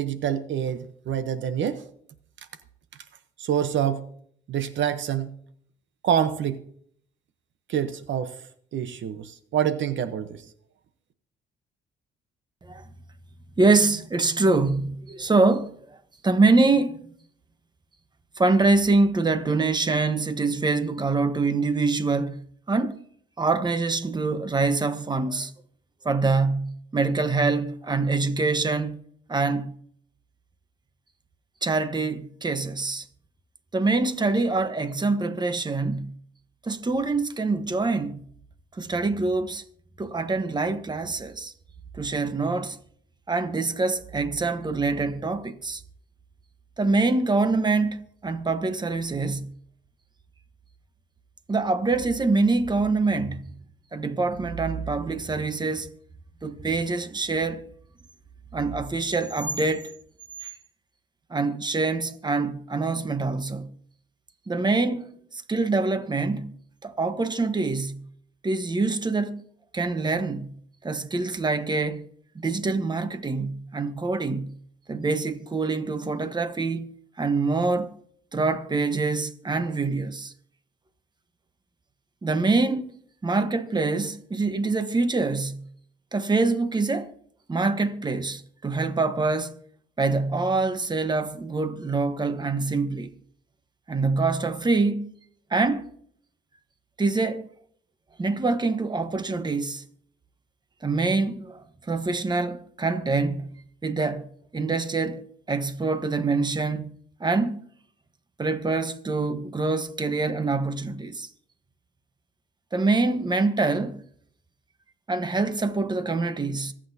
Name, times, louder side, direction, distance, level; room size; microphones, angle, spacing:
voice 1, 0.0-1.8 3.4-4.0 4.5-5.3 6.0-6.6 7.7-8.3 8.7-10.4, right 9 dB, 70° right, 1.0 m, -26 dB
voice 2, 13.6-16.0 16.2-17.0 18.4-23.0 23.4-25.5 26.0-29.0 29.3-29.7 31.6-33.0 33.7-36.1 36.6-38.2 38.7-39.6 40.0-41.5 41.9-42.8 43.3-45.8 46.8-49.5 51.5-53.4 53.9-55.9 56.4-57.7 58.5-59.9 60.4-60.5 61.3-63.7 64.5-66.5 66.8-68.0 68.4-69.4 69.7-70.5 70.8-72.0 72.3-74.5 74.9-76.9 77.2-78.0 78.3-80.3 82.2-82.9 83.2-85.6 86.1-87.1 87.5-89.6 90.0-93.1 93.9-95.1 95.5-95.9 97.0-97.5 98.2-99.8 100.8-103.5 103.8-104.3 104.5-106.9 107.2-107.6 108.4-111.3 112.7-114.0 115.1-116.7, right 3 dB, 20° right, 1.2 m, -25 dB
25.5 x 8.6 x 2.8 m
cardioid pair, 90°, 20 cm